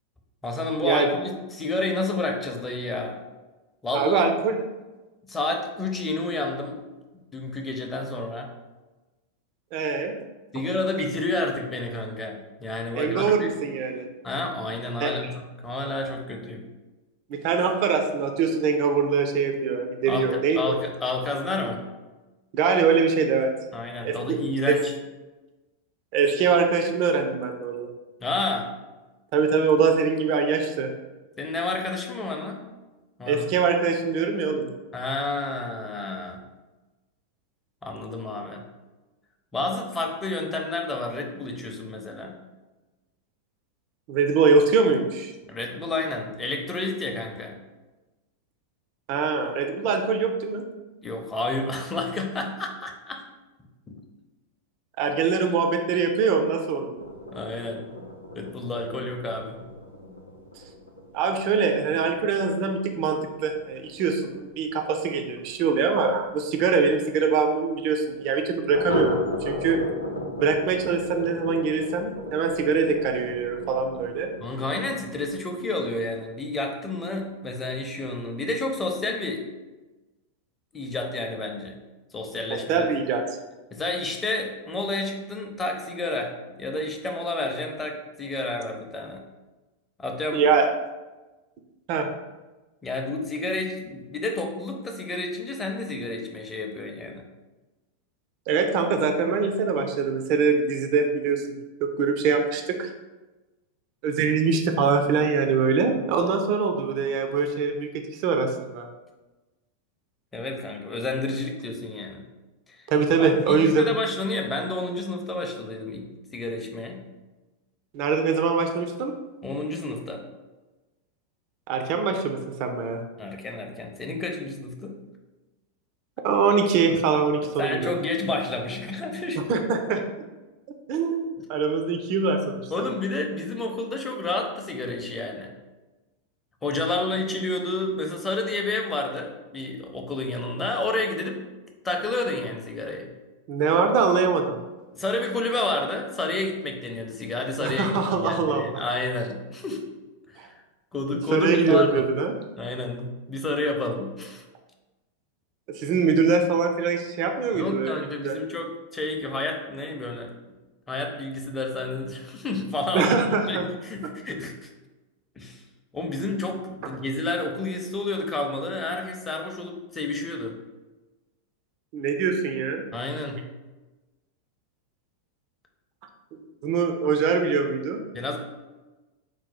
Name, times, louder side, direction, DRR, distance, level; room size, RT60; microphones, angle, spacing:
voice 1, 0.4-3.2 3.8-4.2 5.2-6.8 7.1-8.5 10.5-13.6 14.2-16.7 20.1-21.8 23.7-24.9 28.2-28.7 31.4-32.6 33.2-33.5 34.9-36.4 37.8-38.6 39.5-42.4 45.4-47.6 51.0-53.2 53.9-54.0 57.3-57.9 58.3-59.6 74.4-79.5 80.7-81.8 82.1-82.9 83.7-86.3 86.6-89.2 90.0-90.5 92.8-97.2 110.3-112.3 112.7-112.9 113.2-116.1 116.3-117.1 119.4-120.2 123.2-125.0 127.4-129.4 132.7-135.5 136.6-141.4 141.8-143.1 144.9-149.8 150.3-150.5 150.9-152.1 152.6-154.4 157.5-160.3 160.9-163.1 163.5-164.7 165.4-165.6 165.9-170.6 172.9-173.4 178.1-178.4, left 2 dB, 15° left, 2 dB, 0.6 m, -30 dB
voice 2, 3.9-4.7 9.7-10.1 13.0-14.1 15.0-15.1 17.3-20.8 22.5-23.5 24.0-24.8 26.1-27.9 29.3-30.9 33.3-34.7 44.1-45.3 49.1-50.6 55.0-57.0 61.1-69.8 70.4-74.3 82.5-83.3 90.3-90.7 91.9-92.1 98.5-102.9 104.0-107.9 108.2-108.9 112.9-113.9 117.9-119.1 121.7-123.0 126.2-127.9 129.4-130.0 130.9-132.9 143.5-144.6 147.6-148.8 150.4-150.5 151.3-152.3 155.7-158.4 162.9-163.6 171.9-172.8 176.3-178.0, right 5 dB, 45° right, 4 dB, 0.5 m, -23 dB
sound 1, 56.9-66.2 66.5-66.6 66.9-67.0 67.4-67.5 68.7-75.4, left 1 dB, 85° left, 0.6 m, -34 dB
4.6 x 2.3 x 4.1 m, 1.1 s
figure-of-eight pair, 90°, 0 cm